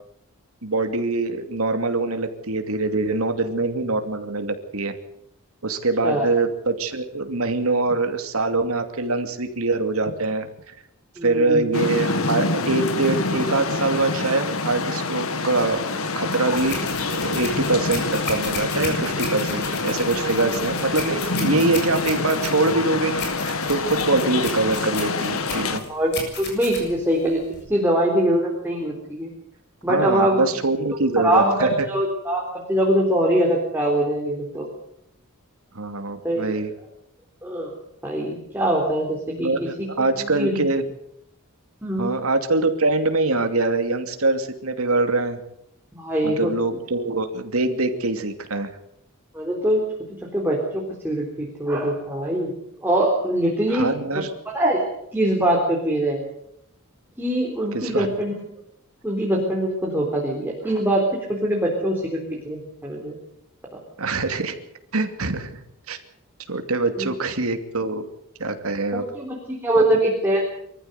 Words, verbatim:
Body normal होने लगती है धीरे धीरे, नौ दिन में ही नॉर्मल होने लगती है। उसके अच्छा। बाद कुछ महीनों और सालों में आपके लंग्स भी क्लियर हो जाते हैं। फिर हम्म। ये हर एक डेढ़ एक आध साल बाद शायद हार्ट स्ट्रोक का खतरा भी एट्टी परसेंट तक कम हो जाता है, या फिफ्टी परसेंट, ऐसे कुछ फिगर्स हैं। मतलब यही है कि आप एक बार छोड़ भी दोगे तो खुद बॉडी रिकवर कर लेती है चीज़ें। और कुछ भी चीजें सही कर लेती है, किसी दवाई की जरूरत नहीं होती है। बट अब हाँ, आप बस छोड़ने की खराब जरूरत करते है। हो, खराब करते जाओगे तो और ही हालत खराब हो जाएगी फिर तो। हाँ तो भाई। हाँ, भाई क्या होता है जैसे कि किसी और आजकल के, की। हम्म। हाँ आजकल तो ट्रेंड में ही आ गया है, यंगस्टर्स इतने बिगड़ रहे हैं। भाई मतलब छोटे लोग तो देख देख के ही सीख रहे हैं। मैंने तो छोटे छोटे बच्चों को सिगरेट पीते हुए देखा भाई। और लिटरली हाँ यार। पता है किस बात पे पी रहे हैं? कि उनकी किस बात गर्लफ्रेंड उनकी गर्लफ्रेंड ने उसको धोखा दे दिया, इस बात पे छोटे छोटे बच्चों को सिगरेट पीते हुए देखा मैंने। बताओ। अरे छोटे बच्चों की एक तो क्या कहें अब। छोटे बच्चे क्या मतलब कि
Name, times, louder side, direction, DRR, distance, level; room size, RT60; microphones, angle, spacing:
voice 1, 0.6-5.0 5.6-10.7 11.2-25.8 29.9-31.7 35.7-36.7 39.4-40.8 42.0-45.4 46.2-48.7 53.7-54.3 57.7-58.1 64.0-64.5 64.9-66.0 66.5-68.0 68.4-69.0, right 3 dB, 85° right, 7 dB, 2.6 m, -24 dB
voice 2, 11.2-11.8 21.5-21.6 25.5-27.4 27.7-29.3 29.8-30.4 31.2-32.4 32.7-34.7 36.2-36.7 37.4-37.7 38.0-39.5 39.8-39.9 40.2-40.6 41.8-42.1 45.9-46.5 49.3-49.8 50.3-52.5 52.8-53.9 54.2-54.8 55.1-56.2 57.2-58.3 59.0-61.0 61.3-63.1 63.7-63.8 67.0-67.1 68.9-70.4, right 1 dB, 10° right, -2 dB, 3.7 m, -23 dB
sound 1, 11.7-25.8, left 3 dB, 75° left, 1.9 m, -26 dB
sound 2, 16.5-27.6, left 4 dB, 50° left, 7.2 m, -35 dB
24.5 x 14.5 x 8.2 m, 0.77 s
head